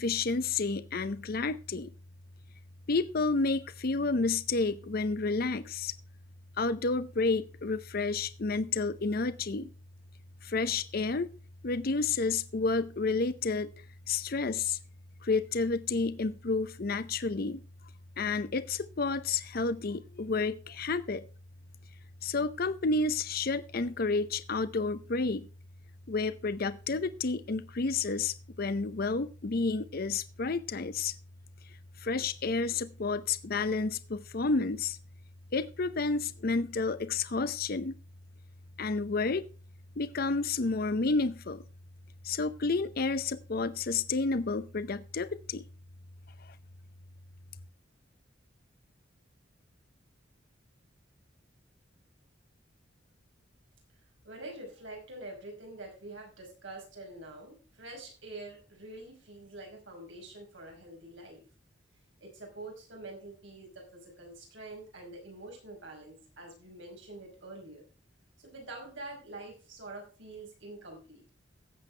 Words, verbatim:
efficiency, and clarity. People make fewer mistakes when relaxed. Outdoor break refresh mental energy. Fresh air reduces work related stress. Creativity improves naturally and it supports healthy work habit. So companies should encourage outdoor break where productivity increases when well-being is prioritized. Fresh air supports balanced performance. It prevents mental exhaustion and work becomes more meaningful. So clean air supports sustainable productivity. When I reflect on everything that we have discussed till now, fresh air really feels like a foundation for a healthy life. It supports the mental peace, the physical strength, and the emotional balance, as we mentioned it earlier. So, without that, life sort of feels incomplete.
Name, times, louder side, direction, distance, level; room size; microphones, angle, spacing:
voice 1, 0.0-1.9 2.9-5.9 6.6-9.7 10.4-11.3 11.6-13.7 14.1-14.8 15.2-17.6 18.2-21.3 22.2-25.5 26.1-31.1 32.0-35.0 35.5-38.0 38.8-39.5 40.0-41.6 42.2-45.6, left 3 dB, 55° left, 0.7 m, -30 dB
voice 2, 54.2-61.4 62.2-67.9 68.4-71.2, right 2 dB, 90° right, 5.3 m, -46 dB
15.5 x 8.0 x 3.3 m
head